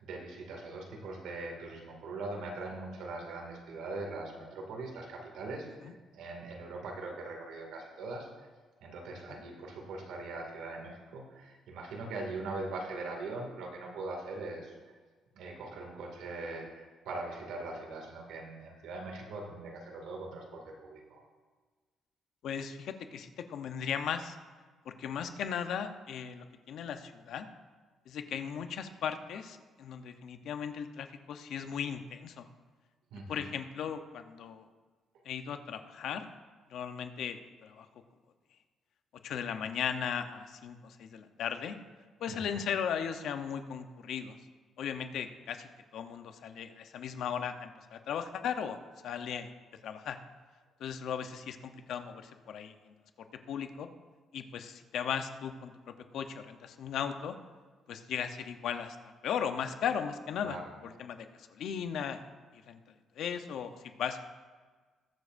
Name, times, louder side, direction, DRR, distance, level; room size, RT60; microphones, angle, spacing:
voice 1, 0.0-8.3 8.8-14.8 15.4-21.3 33.1-33.5 42.3-42.5 60.4-60.7, right 2 dB, 85° right, 1 dB, 2.3 m, -41 dB
voice 2, 22.4-24.4 24.8-27.5 28.1-32.5 33.3-34.7 35.2-36.3 36.7-37.9 39.2-41.8 42.2-44.4 44.8-48.8 49.0-49.5 49.8-50.2 50.8-52.9 53.5-53.9 54.3-55.7 56.1-57.4 57.9-59.0 59.2-60.6 60.8-62.2 62.7-62.8 63.2-64.2, left 8 dB, 75° left, 8 dB, 0.8 m, -37 dB
21.0 x 7.2 x 2.6 m, 1.4 s
cardioid pair, 90°, 0 cm